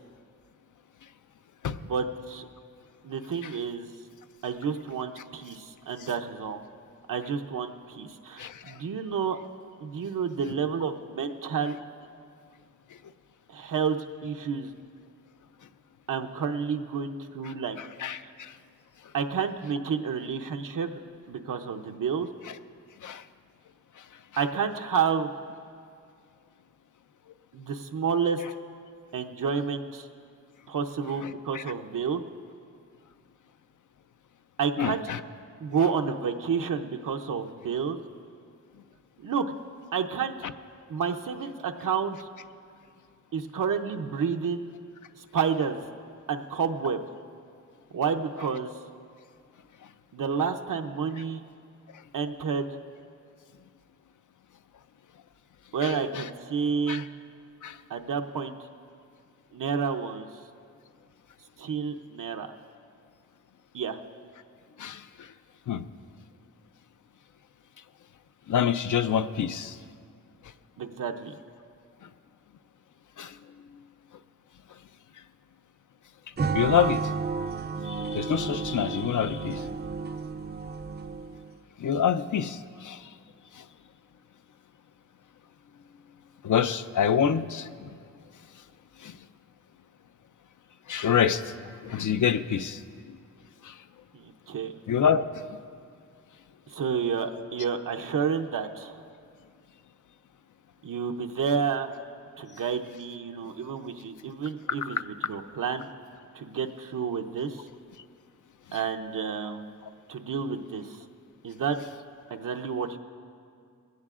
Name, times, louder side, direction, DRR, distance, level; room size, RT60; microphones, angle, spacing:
voice 1, 1.8-2.5 3.0-3.9 4.4-6.6 7.1-9.4 9.8-11.8 13.5-14.0 14.2-14.7 16.1-17.8 19.1-20.9 21.3-22.3 24.4-25.3 27.5-28.4 29.1-30.1 30.7-32.2 34.6-35.0 35.6-38.0 39.2-39.4 39.9-40.3 40.9-42.3 43.3-44.7 45.3-45.8 46.3-47.0 47.9-48.7 50.1-51.4 52.1-52.8 55.7-57.1 57.9-58.6 59.5-60.3 61.6-62.5 63.7-64.0 70.8-71.4 94.1-94.7 96.7-99.0 100.8-101.9 102.4-105.9 106.3-107.7 108.7-109.7 110.1-111.0 111.4-111.8 112.3-113.0, right 6 dB, 90° right, 5 dB, 0.7 m, -30 dB
voice 2, 8.4-8.7 17.5-17.6 18.0-18.5 23.0-23.2 31.2-31.6 34.8-35.2 55.8-56.2 56.9-57.0 57.6-57.8 64.8-65.0 65.7-65.8 68.5-69.8 73.2-73.3 76.5-77.0 77.8-79.7 81.8-83.0 86.4-87.9 89.0-89.1 90.9-91.5 91.8-92.8 93.6-93.7 94.9-95.2, left 8 dB, 70° left, 12 dB, 0.5 m, -26 dB
sound 1, 76.4-81.5, right 5 dB, 35° right, 0.4 m, -32 dB
20.5 x 16.0 x 2.4 m, 2.2 s
wide cardioid pair, 150°, 31 cm